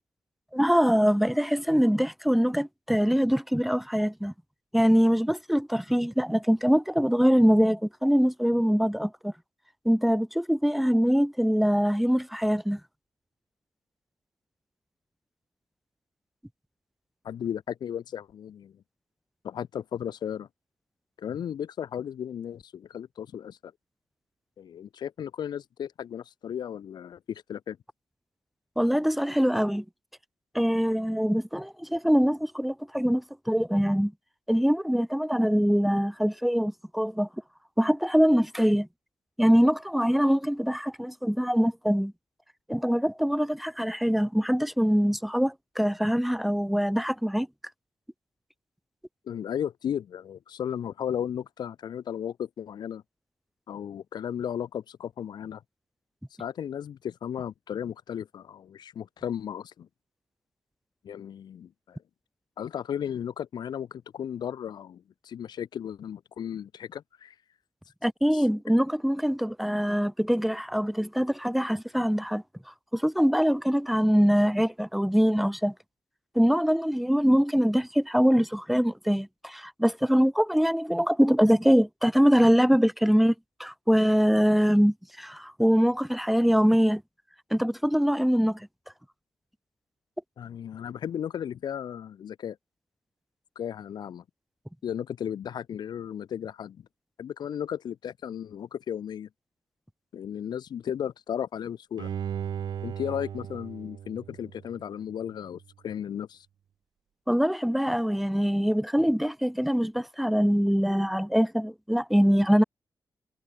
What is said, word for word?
بصراحة بقيت أحس إن الضحك والنكت ليها دور كبير أوي في حياتنا، يعني مش بس للترفيه لأ، لكن كمان كده بتغير المزاج وتخلي الناس قريبة من بعض أكتر. أنت بتشوف إزاي أهمية الهيومور في حياتنا؟ حد بيضحكني بنسى همومي لو حتى لفترة قصيرة. كمان بيكسر حواجز بين الناس وبيخلي التواصل أسهل. يعني أنت شايف إن كل الناس بتضحك بنفس الطريقة ولا في اختلافات؟ والله ده سؤال حلو أوي. آه بس أنا يعني شايفة إن الناس مش كلها بتضحك بنفس الطريقة يعني. الهيومور بيعتمد على الخلفية والثقافة وحتى الحالة النفسية. يعني نكتة معينة ممكن تضحك ناس وتزعل ناس تانية. انت جربت مرة تضحك على حاجة محدش من صحابك فهمها او ضحك معاك؟ أمم، أيوة كتير، يعني خصوصا لما بحاول أقول نكتة تعتمد على مواقف معينة أو كلام له علاقة بثقافة معينة. ساعات الناس بتفهمها بطريقة مختلفة أو مش مهتمة أصلا. يعني هل تعتقد إن نكت معينة ممكن تكون ضارة أو بتسيب مشاكل بدل ما تكون مضحكة؟ اكيد النكت ممكن تبقى بتجرح او بتستهدف حاجة حساسة عند حد، خصوصا بقى لو كانت عن عرق او دين او شكل. النوع ده من الهيومر ممكن الضحك يتحول لسخرية مؤذية. بس في المقابل يعني في نكت بتبقى ذكية بتعتمد على اللعب بالكلمات و... ومواقف الحياة اليومية. انت بتفضل نوع ايه من النكت؟ يعني أنا بحب النكت اللي فيها ذكاء، فكاهة ناعمة، زي النكت اللي بتضحك من غير ما تجرح حد. بحب كمان النكت اللي بتحكي عن مواقف يومية، لأن الناس بتقدر تتعرف عليها بسهولة. انت ايه رأيك مثلا في النكت اللي بتعتمد على المبالغة أو السخرية من النفس؟ والله بحبها قوي، يعني هي بتخلي الضحكة كده مش بس على ال... على الآخر، لا يعني على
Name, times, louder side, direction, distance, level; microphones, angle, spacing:
voice 1, 0.5-4.3 4.7-9.3 9.9-12.8 28.8-29.8 30.5-34.1 34.5-37.3 37.8-38.9 39.4-42.1 42.7-47.5 68.0-75.7 76.4-83.3 83.6-87.0 87.5-88.7 107.3-112.6, equal, ahead, 1.8 m, -23 dB
voice 2, 17.2-18.7 19.4-20.5 21.2-23.7 24.6-27.8 49.3-53.0 53.7-55.6 56.4-59.9 61.0-62.0 62.6-67.3 68.3-68.4 90.4-92.6 93.5-94.2 94.8-96.9 97.2-99.3 100.1-102.1 102.8-106.5, left 9 dB, 85° left, 4.9 m, -35 dB
Bowed string instrument, 102.0-105.1 105.5-105.6, right 9 dB, 90° right, 5.3 m, -36 dB
wide cardioid pair, 170°, 7 cm